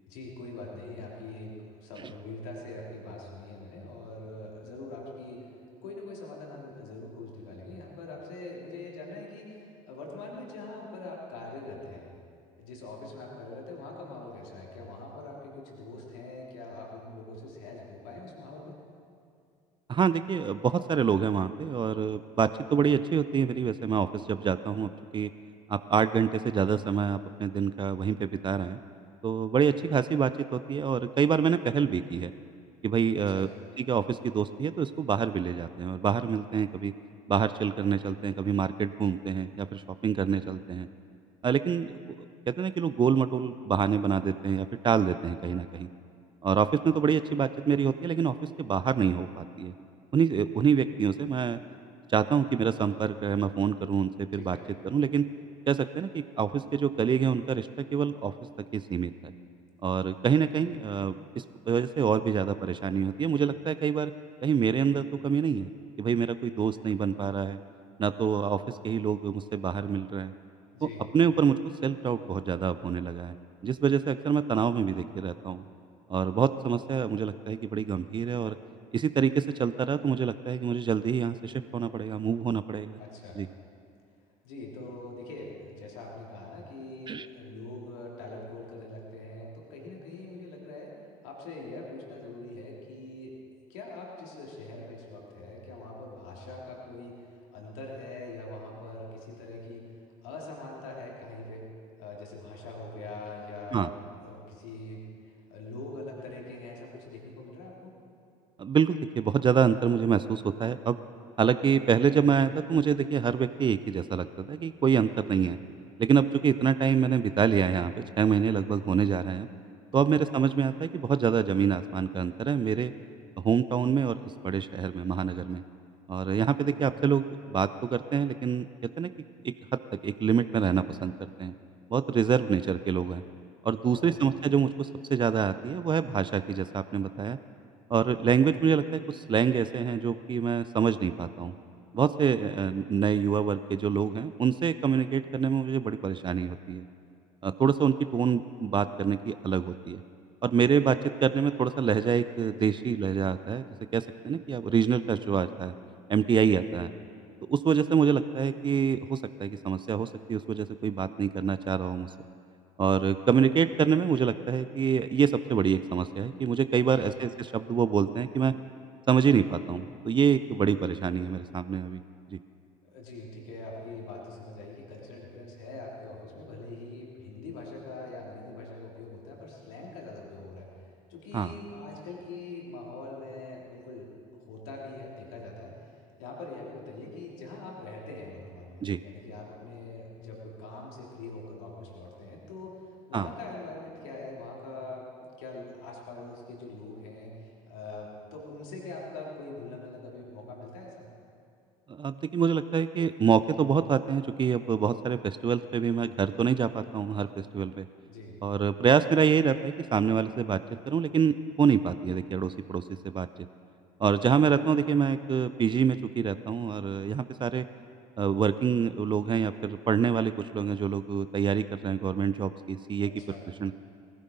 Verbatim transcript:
जी, कोई बात नहीं। आप ये सब गंभीरता से अपनी बात सुनी है मैंने और ज़रूर आपकी कोई ना कोई समाधान हम ज़रूर खोज निकालेंगे। यहाँ पर आपसे मुझे ये जानना है कि वर्तमान में जहाँ पर आप कार्यरत हैं, जिस ऑफ़िस में आप कार्यरत हैं, वहाँ का माहौल कैसा है? क्या वहाँ पर आपके कुछ दोस्त हैं? क्या आप उन लोगों से सहज हो पाए उस माहौल में? हाँ, देखिए बहुत सारे लोग हैं वहाँ पे और बातचीत तो बड़ी अच्छी होती है मेरी वैसे मैं ऑफ़िस जब जाता हूँ अब चूँकि आप आठ घंटे से ज़्यादा समय आप अपने दिन का वहीं पे बिता रहे हैं, तो बड़ी अच्छी-खासी बातचीत होती है और कई बार मैंने पहल भी की है कि भई अच्छा, अ, ठीक है ऑफ़िस की दोस्ती है तो इसको बाहर भी ले जाते हैं और बाहर मिलते हैं, कभी बाहर चिल करने चलते हैं, कभी मार्केट घूमते हैं या फिर शॉपिंग करने चलते हैं। अ, लेकिन वो कहते हैं ना कि लोग गोल-मटोल बहाने बना देते हैं या फिर टाल देते हैं कहीं न कहीं। और ऑफ़िस में तो बड़ी अच्छी बातचीत मेरी होती है लेकिन ऑफ़िस के बाहर नहीं हो पाती है। उन्हीं से उन्हीं व्यक्तियों से मैं चाहता हूँ कि मेरा संपर्क है, मैं फ़ोन करूँ उनसे फिर ठीक बातचीत है। करूँ लेकिन कह सकते हैं ना कि ऑफ़िस के जो कलीग हैं उनका रिश्ता केवल ऑफ़िस तक ही सीमित है। और कहीं न कहीं अ, इस वजह से और भी ज़्यादा परेशानी होती है। मुझे लगता है कई बार कहीं मेरे अंदर तो कमी नहीं है कि भई मेरा कोई दोस्त नहीं बन पा रहा है, ना तो ऑफ़िस के ही लोग मुझसे बाहर मिल रहे हैं। तो जी, अपने ऊपर मुझको सेल्फ डाउट बहुत ज़्यादा अब होने लगा है, जिस वजह से अक्सर मैं तनाव में भी देखिए रहता हूँ। और बहुत समस्या मुझे लगता है कि बड़ी गंभीर है और इसी तरीके से चलता रहा तो मुझे लगता है कि मुझे जल्दी ही यहाँ से शिफ्ट होना पड़ेगा, मूव होना पड़ेगा। अच्छा। जी। जी, तो देखिए, जैसा आपने कहा ना कि लोग टालम-टोल करने लगते हैं, तो कहीं न कहीं मुझे लग रहा है, आपसे यह पूछना ज़रूरी है कि क्या आप जिस शहर में इस वक़्त हैं, क्या वहाँ पर भाषा का कोई अंतर है या वहाँ पर किसी तरह की असमानता है कहीं पे? अ, जैसे भाषा हो गया या हाँ। अ, किसी अ, लोग अलग तरह के हैं, ऐसा कुछ देखने को मिल रहा है आपको? अ, बिल्कुल देखिए बहुत ज़्यादा अंतर मुझे महसूस होता है अब। हालाँकि पहले जब मैं आया था तो मुझे देखिए हर व्यक्ति एक ही जैसा लगता था कि कोई अंतर नहीं है। लेकिन अब चूँकि इतना टाइम मैंने बिता लिया है यहाँ पे छह महीने लगभग होने जा रहे हैं, तो अब मेरे समझ में आता है कि बहुत ज़्यादा ज़मीन-आसमान का अंतर है मेरे होम टाउन में और इस बड़े शहर में, महानगर में। और यहाँ पे देखिए आपसे लोग बात तो करते हैं लेकिन कहते हैं ना कि एक हद तक, एक लिमिट में रहना पसंद करते हैं। बहुत रिज़र्व नेचर के लोग हैं। और दूसरी ओह! समस्या जो मुझको सबसे ज़्यादा आती है वो है भाषा की जैसा आपने बताया। और लैंग्वेज मुझे लगता है कुछ स्लैंग ऐसे हैं जो कि मैं समझ नहीं पाता हूँ। बहुत से अ, नए युवा वर्ग के जो लोग हैं, उनसे कम्युनिकेट करने में मुझे बड़ी परेशानी होती है। अ, थोड़ा-सा उनकी टोन बात करने की अलग होती है और मेरे बातचीत करने में थोड़ा-सा लहज़ा एक देशी लहज़ा आता है, जिसे कह सकते हैं ना कि अब रीजनल टच जो आता है, एमटीआई आता है। तो उस वजह से मुझे लगता है कि हो सकता है कि समस्या हो सकती है, उस वजह से कोई बात नहीं करना चाह रहा हो मुझसे। और कम्युनिकेट करने में मुझे लगता है कि ये सबसे बड़ी एक समस्या है कि मुझे कई बार अच्छा। ऐसे-ऐसे शब्द वो बोलते हैं कि मैं समझ ही नहीं पाता हूँ। तो ये एक बड़ी परेशानी है मेरे सामने अभी। जी। जी, ठीक है, आपकी बात तो समझ आई कि कल्चरल डिफरेंस है आपके ऑफ़िस में, भले ही हिंदी भाषा का या अंग्रेज़ी भाषा का उपयोग होता है, पर स्लैंग का ज़्यादा उपयोग हो रहा है। हाँ, चूँकि आजकल की माहौल में बिल्कुल होता भी है, देखा जाता है। यहाँ पर यह भी बताइए कि जहाँ आप रहते हैं वर्तमान में, जी। यानी कि आप अपने जब काम से फ्री होकर वापस लौटते हैं, तो हाँ। वहाँ का एनवायरनमेंट क्या है? वहाँ का क्या ल आस-पड़ोस के जो लोग हैं अ, तो उनसे क्या आपका कोई घुलना-मिलना कभी मौका मिलता है ऐसा? अ, अब देखिए मुझे लगता है कि मौके तो बहुत आते हैं चूँकि अब बहुत सारे फेस्टिवल्स पे भी मैं घर तो नहीं जा पाता हूँ हर फेस्टिवल पे। जी, और प्रयास मेरा यही रहता है कि सामने वाले से बातचीत करूँ लेकिन हो नहीं पाती है देखिए अड़ोसी-पड़ोसी से बातचीत। और जहाँ मैं रहता हूँ देखिए मैं एक पीजी में चूँकि रहता हूँ और यहाँ पे सारे अ, वर्किंग लोग हैं या फिर पढ़ने वाले कुछ लोग हैं जो लोग तैयारी कर रहे हैं गवर्नमेंट जॉब्स की, सीए की अच्छा। प्रिपरेशन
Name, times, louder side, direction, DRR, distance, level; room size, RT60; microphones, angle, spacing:
voice 1, 0.1-5.5 5.8-12.1 12.6-18.7 33.1-33.4 54.3-54.7 70.7-71.0 82.9-83.4 84.4-90.9 91.2-93.3 93.7-99.8 100.2-101.6 102.0-107.9 119.9-120.2 133.8-134.1 152.5-152.8 166.7-167.1 172.8-184.1 184.4-185.9 186.2-201.1 208.1-208.4 223.0-223.5, left 2 dB, 65° left, -2 dB, 3.0 m, -43 dB
voice 2, 19.9-25.3 25.7-28.8 29.2-32.3 32.8-33.5 33.9-36.9 37.3-40.9 41.4-41.9 42.5-45.9 46.4-49.7 50.1-51.6 52.1-54.6 54.8-55.3 55.7-58.3 58.7-59.3 59.8-64.1 64.4-65.7 66.0-67.6 68.0-70.3 70.8-70.9 71.1-71.5 71.8-73.3 73.6-75.6 76.1-78.6 78.9-83.0 83.4-83.5 87.1-87.3 103.7-103.9 108.6-111.0 111.4-115.6 116.0-119.5 119.9-122.9 123.4-124.2 124.4-125.6 126.1-128.7 129.0-129.1 130.0-131.1 131.4-131.5 131.9-133.2 133.6-137.4 137.9-141.5 141.9-146.8 147.4-150.0 150.4-153.6 153.9-155.7 156.1-156.9 157.5-162.1 162.8-168.5 169.1-172.0 181.3-181.5 188.8-189.0 193.1-193.3 201.9-207.3 207.5-207.8 208.4-210.6 210.9-213.3 214.0-217.6 218.2-223.1 223.6-223.7, right 7 dB, 25° right, 14 dB, 0.5 m, -26 dB
19.5 x 15.0 x 3.9 m, 2.4 s
figure-of-eight pair, 60°, 19 cm